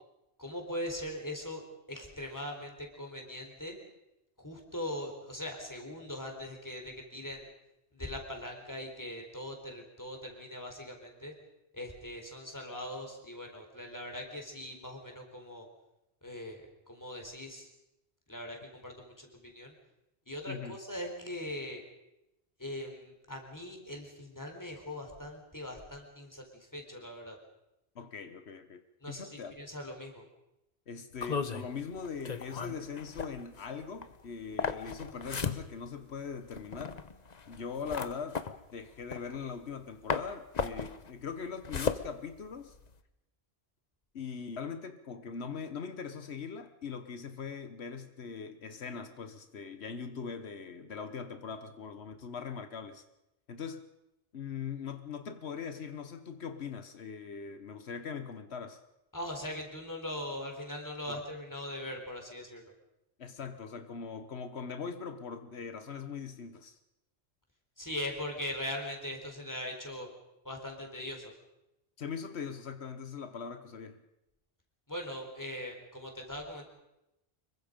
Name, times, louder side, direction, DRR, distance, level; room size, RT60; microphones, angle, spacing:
voice 1, 0.4-1.6 1.9-3.7 4.4-7.5 7.9-11.3 11.7-15.7 16.2-16.6 16.9-17.7 18.3-19.7 20.3-21.8 22.6-26.4 26.7-27.4 29.0-30.2 59.1-62.6 67.8-70.1 70.4-71.3 74.9-76.6, left 1 dB, 15° left, 2 dB, 4.0 m, -40 dB
voice 2, 20.5-20.8 27.9-29.7 30.9-37.0 37.5-38.4 38.7-42.8 44.1-53.0 53.5-53.8 54.3-58.8 61.1-61.2 63.2-66.8 72.0-74.0, left 6 dB, 85° left, 9 dB, 1.4 m, -41 dB
sound 1, 31.2-39.8 40.1-43.0, left 5 dB, 45° left, 1.0 m, -36 dB
25.5 x 23.0 x 5.2 m, 0.90 s
omnidirectional pair, 1.1 m